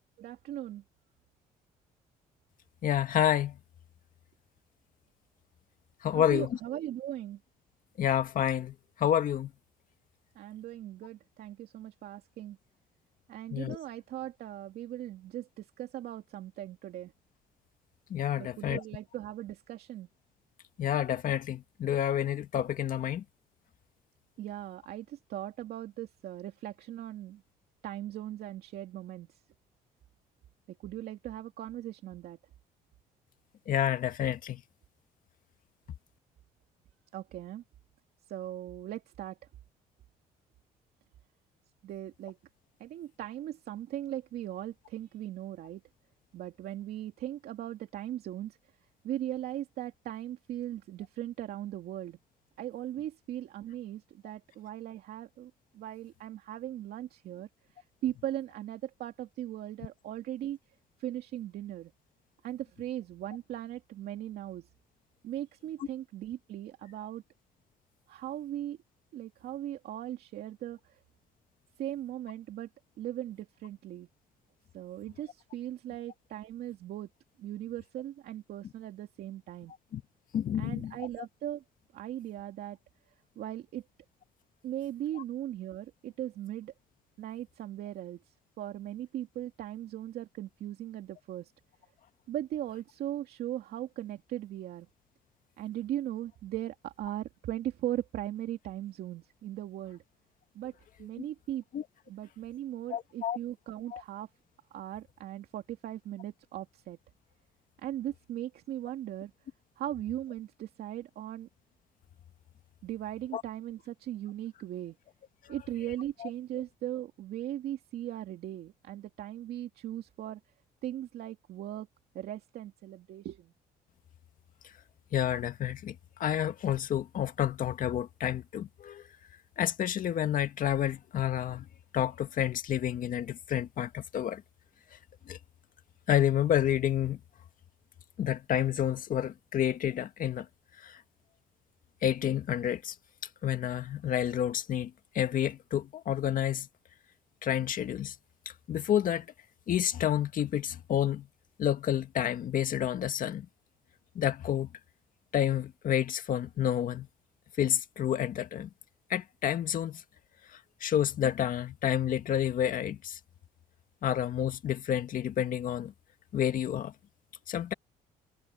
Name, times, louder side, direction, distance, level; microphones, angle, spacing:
voice 1, 0.2-0.8 6.1-7.4 10.4-12.6 13.3-17.1 18.4-20.1 24.4-27.4 27.8-29.4 30.8-32.4 37.1-37.6 38.3-39.4 41.8-42.4 42.8-45.8 46.3-48.6 49.0-52.2 52.6-57.5 57.7-60.6 61.0-61.9 62.4-64.7 65.2-67.2 68.1-68.8 69.1-71.0 71.8-72.7 73.0-74.1 74.7-77.1 77.4-79.7 80.6-81.6 81.9-82.8 83.4-83.8 84.6-86.7 87.2-91.5 92.3-94.9 95.6-100.0 100.5-100.7 101.0-101.6 102.1-104.3 104.7-107.0 107.8-109.3 109.8-111.5 112.8-115.0 115.5-120.4 120.8-121.9 122.1-123.5, right 12 dB, 70° right, 2.5 m, -39 dB
voice 2, 2.8-3.6 6.0-6.6 8.0-9.5 13.5-13.8 18.1-18.8 20.8-23.2 33.7-34.6 79.9-80.0 80.3-80.9 101.2-101.3 101.7-101.8 102.9-103.4 103.9-104.0 113.3-113.4 115.5-115.6 116.2-116.3 125.1-129.0 129.6-131.7 131.9-134.4 135.3-135.4 136.1-137.2 138.2-140.5 140.8-141.0 142.0-142.9 143.4-146.7 147.4-148.2 148.7-149.3 149.7-151.3 151.6-153.5 154.2-154.7 155.3-157.1 157.6-158.7 159.1-160.0 160.5-163.2 164.0-165.9 166.3-166.9 167.5-167.7, left 10 dB, 55° left, 1.9 m, -29 dB
cardioid pair, 110°, 17 cm